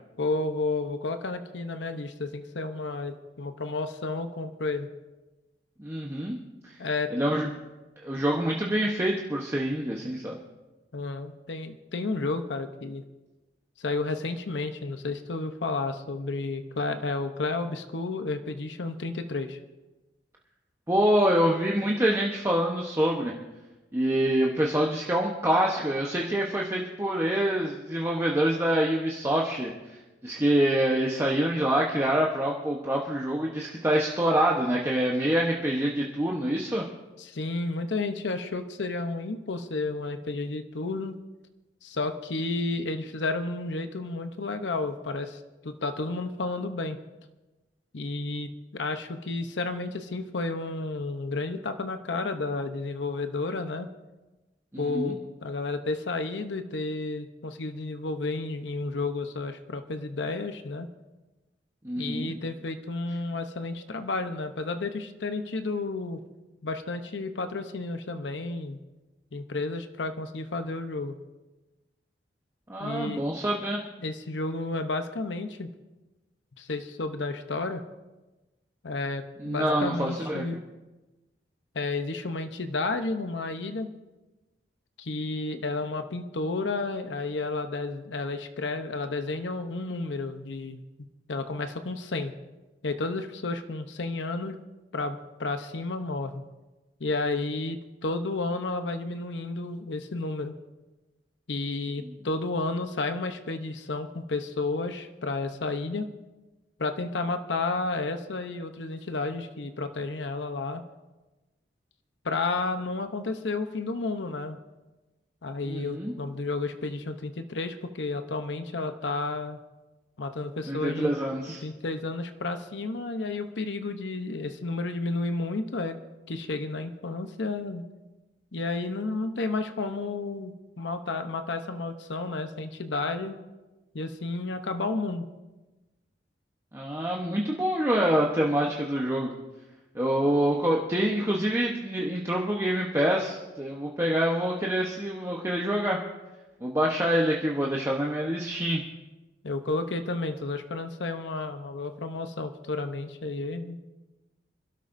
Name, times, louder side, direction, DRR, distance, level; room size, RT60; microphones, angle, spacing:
voice 1, 0.2-4.9 6.8-7.1 10.9-13.0 13.8-19.6 37.2-41.2 41.8-47.0 47.9-53.9 54.8-60.9 62.0-66.2 66.6-68.8 69.3-71.1 72.8-73.2 74.0-75.7 76.6-77.8 78.8-80.6 81.7-83.9 85.0-90.8 91.3-92.3 92.8-94.6 94.9-96.4 97.0-97.8 98.0-100.6 101.5-106.1 106.8-110.8 112.2-114.6 115.4-119.6 120.2-121.1 121.6-126.0 126.3-127.8 128.5-133.4 133.9-135.2 149.4-153.8, left 3 dB, 85° left, 7 dB, 0.8 m, -31 dB
voice 2, 5.8-6.4 7.1-7.5 8.0-10.4 20.9-23.3 23.9-29.7 30.2-36.8 54.7-55.1 61.8-62.3 72.7-73.8 79.4-80.4 115.6-116.1 120.7-121.6 136.7-139.3 139.9-146.0 146.6-148.8, equal, 15° right, -2 dB, 1.0 m, -26 dB
26.0 x 12.5 x 2.6 m, 1.1 s
head